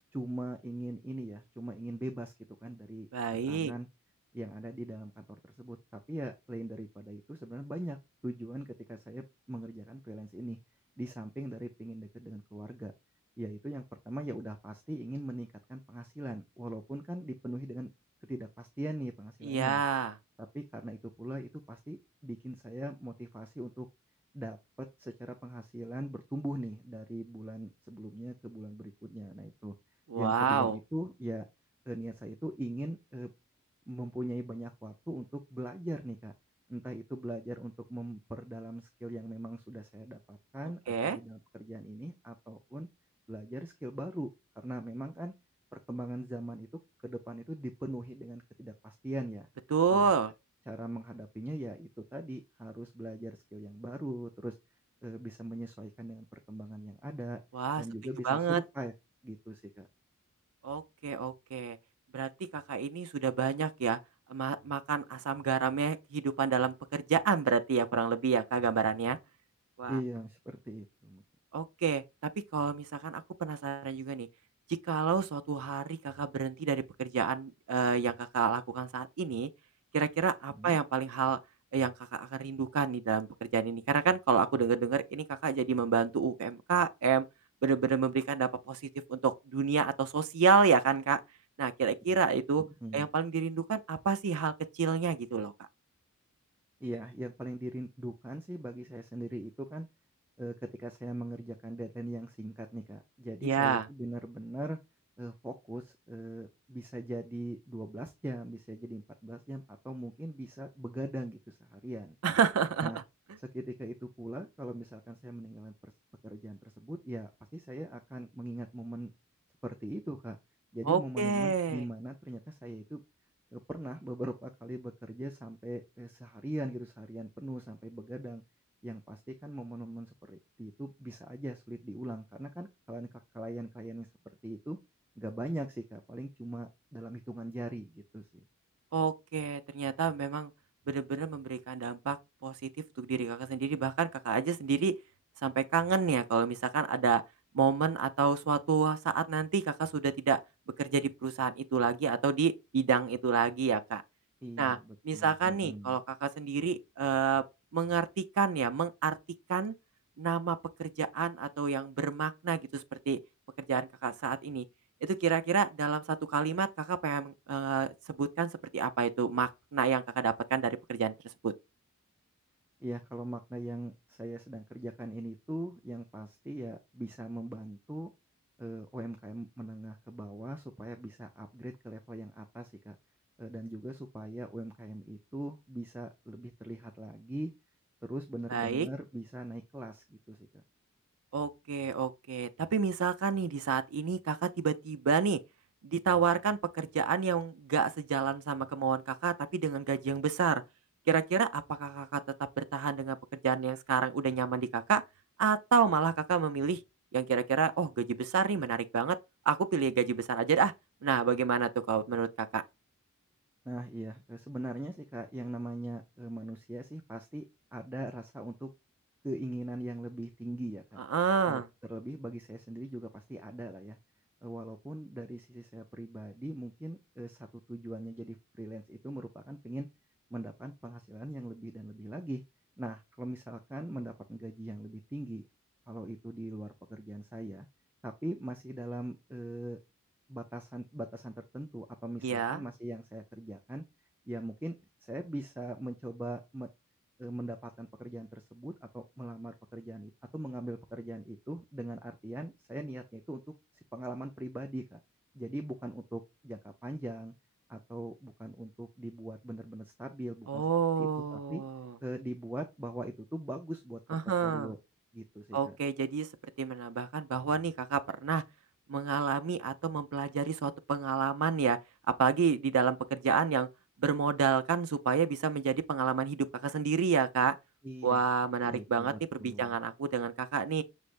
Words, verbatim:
cuma ingin ini ya, cuma ingin bebas gitu kan dari Baik. tekanan yang ada di dalam kantor tersebut. Tapi ya selain daripada itu sebenarnya banyak tujuan ketika saya mengerjakan freelance ini, di samping dari pengen dekat dengan keluarga. Yaitu yang pertama ya udah pasti ingin meningkatkan penghasilan, walaupun kan dipenuhi dengan ketidakpastian nih Iya. penghasilannya. Tapi karena itu pula itu pasti bikin saya motivasi untuk dapat secara penghasilan bertumbuh nih dari bulan sebelumnya ke bulan berikutnya. Nah itu. Yang kedua Wow. itu ya, eee, niat saya itu ingin, eee, mempunyai banyak waktu untuk belajar nih, Kak. Entah itu belajar untuk memperdalam skill yang memang sudah saya dapatkan atau di Oke. dalam pekerjaan ini, ataupun belajar skill baru. Karena memang kan perkembangan zaman itu ke depan itu dipenuhi dengan ketidakpastian ya. Nah, Betul. cara menghadapinya ya itu tadi, harus belajar skill yang baru, terus, eee, bisa menyesuaikan dengan perkembangan yang ada, Wah, dan juga setuju bisa banget. survive, gitu sih, Kak. Oke oke. Berarti Kakak ini sudah banyak ya, ma makan asam garamnya kehidupan dalam pekerjaan berarti ya, kurang lebih ya, Kak, gambarannya? Wah. Iya, seperti itu mungkin. Oke, tapi kalau misalkan aku penasaran juga nih, jikalau suatu hari Kakak berhenti dari pekerjaan, eee, yang Kakak lakukan saat ini, kira-kira apa Mhm. yang paling hal yang Kakak akan rindukan nih dalam pekerjaan ini? Karena kan kalau aku dengar-dengar ini Kakak jadi membantu U-M-K-M, bener-bener memberikan dampak positif untuk dunia atau sosial ya kan, Kak? Nah, kira-kira itu Mhm. yang paling dirindukan apa sih hal kecilnya gitu loh, Kak? Iya, yang paling dirindukan sih bagi saya sendiri itu kan, eee, ketika saya mengerjakan deadline yang singkat nih, Kak. Jadi saya itu Iya. benar-benar, eee, fokus, eee, bisa jadi dua belas jam, bisa jadi empat belas jam, atau mungkin bisa begadang gitu seharian. Nah, seketika itu pula kalau misalkan saya meninggalkan pers pekerjaan tersebut, ya pasti saya akan mengingat momen seperti itu, Kak. Jadi Oke. momen-momen di mana ternyata saya itu, eee, pernah beberapa kali bekerja sampai, eee, seharian gitu, seharian penuh sampai begadang. Yang pasti kan momen-momen seperti itu bisa aja sulit diulang karena kan kalian klien-klien yang seperti itu nggak banyak sih, Kak, paling cuma dalam hitungan jari gitu sih. Oke, ternyata memang benar-benar memberikan dampak positif untuk diri Kakak sendiri, bahkan Kakak aja sendiri sampai kangen ya kalau misalkan ada momen atau suatu saat nanti Kakak sudah tidak bekerja di perusahaan itu lagi atau di bidang itu lagi ya, Kak. Iya Nah, betul, misalkan nih mhm. kalau Kakak sendiri, eee, mengartikan ya, mengartikan nama pekerjaan atau yang bermakna gitu seperti pekerjaan Kakak saat ini. Itu kira-kira dalam satu kalimat Kakak pengen, eee, sebutkan seperti apa itu makna yang Kakak dapatkan dari pekerjaan tersebut? Iya, kalau makna yang saya sedang kerjakan ini tuh yang pasti ya bisa membantu, eee, U M K M menengah ke bawah supaya bisa upgrade ke level yang atas sih, Kak. Eee, dan juga supaya U M K M itu bisa lebih terlihat lagi, terus Baik. bener-bener bisa naik kelas gitu sih, Kak. Oke oke. Tapi misalkan nih di saat ini Kakak tiba-tiba nih ditawarkan pekerjaan yang nggak sejalan sama kemauan Kakak, tapi dengan gaji yang besar. Kira-kira apakah Kakak tetap bertahan dengan pekerjaan yang sekarang udah nyaman di Kakak, atau malah Kakak memilih yang kira-kira, "Oh gaji besar nih menarik banget, aku pilih gaji besar aja dah." Nah bagaimana tuh kalau menurut Kakak? Nah iya, eee, sebenarnya sih, Kak, yang namanya, eee, manusia sih pasti ada rasa untuk keinginan yang lebih tinggi ya, Kak. Eee, Heeh. terlebih bagi saya sendiri juga pasti ada lah ya. Eee, walaupun dari sisi saya pribadi mungkin, eee, satu tujuannya jadi freelance itu merupakan pengen mendapatkan penghasilan yang lebih dan lebih lagi. Nah, kalau misalkan mendapat gaji yang lebih tinggi, kalau itu di luar pekerjaan saya, tapi masih dalam, eee Batasan batasan tertentu atau misalkan Iya. masih yang saya kerjakan, ya mungkin saya bisa mencoba me eee, mendapatkan pekerjaan tersebut atau melamar pekerjaan it atau mengambil pekerjaan itu dengan artian saya niatnya itu untuk si pengalaman pribadi, Kak. Jadi bukan untuk jangka panjang atau bukan untuk dibuat benar-benar stabil, bukan seperti itu, tapi, Oh. eee, dibuat bahwa itu tuh bagus buat portofolio, gitu sih, Kak. Oke, jadi seperti menambahkan bahwa nih Kakak pernah mengalami atau mempelajari suatu pengalaman ya, apalagi di dalam pekerjaan yang bermodalkan supaya bisa menjadi pengalaman hidup Kakak sendiri ya, Kak. Iya, Wah, seperti menarik itu, banget nih betul. perbincangan aku dengan Kakak nih.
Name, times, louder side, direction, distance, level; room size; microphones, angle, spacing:
voice 1, 0.1-2.3 2.6-3.1 3.5-3.9 4.3-8.0 8.2-10.6 11.0-12.9 13.4-17.9 18.3-19.8 20.4-23.9 24.3-29.7 30.2-31.4 31.9-33.3 33.9-36.3 36.7-42.9 43.3-44.3 44.6-45.3 45.7-46.7 47.0-49.5 49.9-50.1 50.7-54.6 55.0-57.4 57.8-58.9 59.2-59.9 69.9-71.2 80.5-80.8 92.6-93.1 96.8-99.9 100.4-104.8 105.2-112.2 112.8-113.0 113.4-115.9 116.2-119.1 119.6-120.4 120.7-123.0 123.5-128.4 128.8-134.1 134.4-134.8 135.2-138.4 154.4-155.9 172.8-178.1 178.6-183.0 183.4-187.5 188.0-190.5 213.7-217.4 217.7-218.7 219.2-221.0 221.5-221.6 221.9-224.0 224.4-229.9 230.3-232.4 232.8-235.4 235.9-237.7 238.0-239.8 240.3-243.8 244.3-244.7 245.1-246.7 247.2-253.4 253.9-255.0 255.3-257.3 257.7-260.7 261.0-261.6 262.0-264.8 265.1-265.8 277.8-278.2 278.6-279.8, right 1 dB, 10° right, 0.5 m, -41 dB
voice 2, 3.1-3.7 19.4-20.1 30.1-30.8 40.9-41.2 49.7-50.3 57.5-57.8 58.2-58.6 60.6-61.8 62.1-64.0 64.3-69.2 69.8-70.0 71.5-72.0 72.5-74.3 74.9-79.5 79.9-81.4 81.7-87.2 87.6-88.8 89.1-91.2 91.6-92.6 92.9-94.5 94.8-95.5 103.4-103.8 112.2-112.9 120.9-121.8 138.9-140.5 140.9-142.2 142.4-142.5 143.0-144.9 145.4-147.2 147.5-150.4 150.8-154.0 154.6-154.8 155.0-157.4 157.7-159.2 159.5-159.7 160.2-163.2 163.7-164.6 165.0-171.1 171.4-171.5 188.5-188.9 191.3-195.4 195.8-200.6 201.1-202.2 202.6-203.2 203.4-205.0 205.4-206.8 207.1-209.2 209.5-210.7 211.0-212.6 221.1-221.7 242.2-242.6 260.5-261.9 264.1-264.7 265.5-266.3 266.6-268.4 268.9-271.8 272.1-273.7 274.0-277.6 278.0-280.8, right 6 dB, 80° right, 0.5 m, -29 dB
6.2 x 3.3 x 2.4 m
head